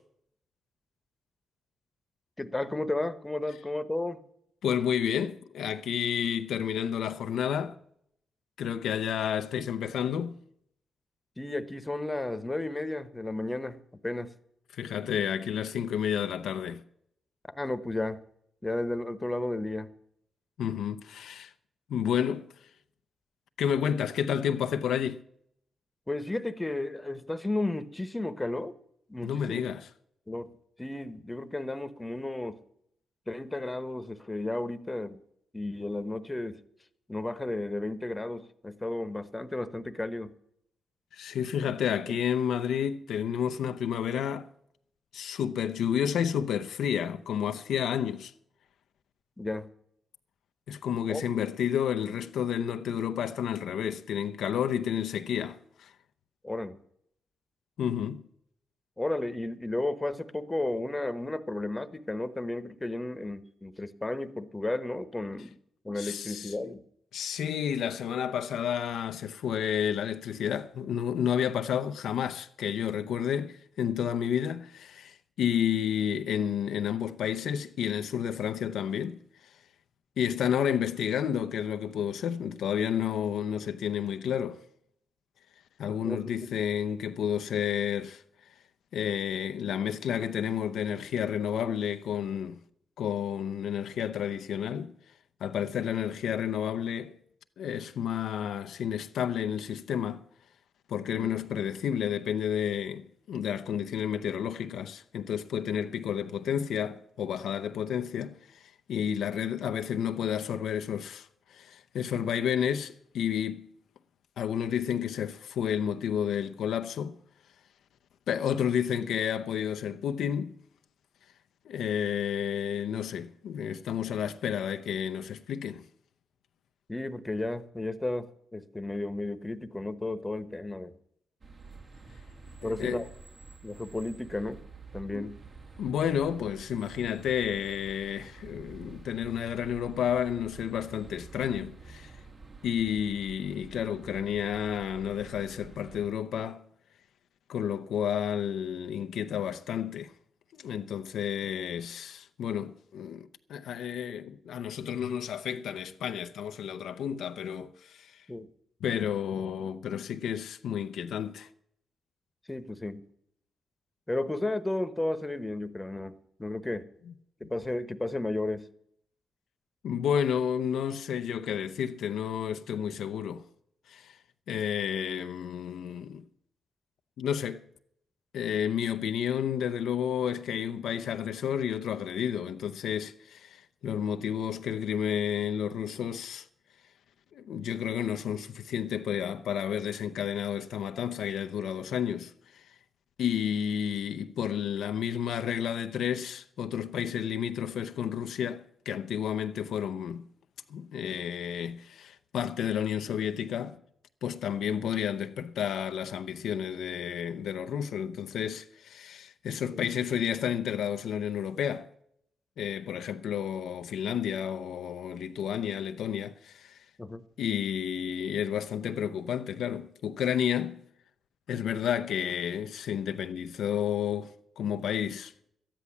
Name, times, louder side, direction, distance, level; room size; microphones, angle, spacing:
voice 1, 2.4-4.2 11.4-14.3 17.5-18.2 18.6-19.9 26.1-28.7 29.1-29.6 30.3-32.6 33.3-35.2 35.5-36.6 37.1-40.3 42.1-42.2 49.4-49.7 51.1-51.2 56.4-56.8 59.0-65.6 65.8-66.8 85.9-86.2 126.9-130.9 132.6-133.0 133.6-134.6 134.9-135.3 158.3-158.5 162.5-163.0 164.1-166.1 166.4-166.9 167.4-168.7 209.7-209.9 217.0-217.2, left 2 dB, 20° left, 1.1 m, -33 dB
voice 2, 4.6-7.8 8.6-10.4 14.7-16.8 20.6-21.5 21.9-22.5 23.6-25.2 29.2-29.9 41.1-44.5 45.1-48.3 50.7-55.9 57.8-58.2 66.0-66.7 67.1-79.5 80.2-84.6 85.8-88.2 88.9-92.6 93.0-94.9 95.4-97.2 97.6-100.2 100.9-113.7 114.4-117.2 118.3-120.6 121.7-125.9 132.6-133.0 135.1-135.3 135.8-142.1 142.6-146.6 147.5-150.1 150.5-158.2 158.8-161.5 169.8-173.5 173.9-174.2 174.5-176.2 177.2-177.6 178.3-186.5 187.3-192.7 193.2-200.3 200.7-203.8 204.2-211.9 212.6-216.8 217.4-220.8 221.5-225.3, left 9 dB, 85° left, 0.6 m, -31 dB
sound 1, 131.4-146.1, right 4 dB, 55° right, 2.6 m, -49 dB
12.5 x 10.0 x 7.1 m
cardioid pair, 70°, 0 cm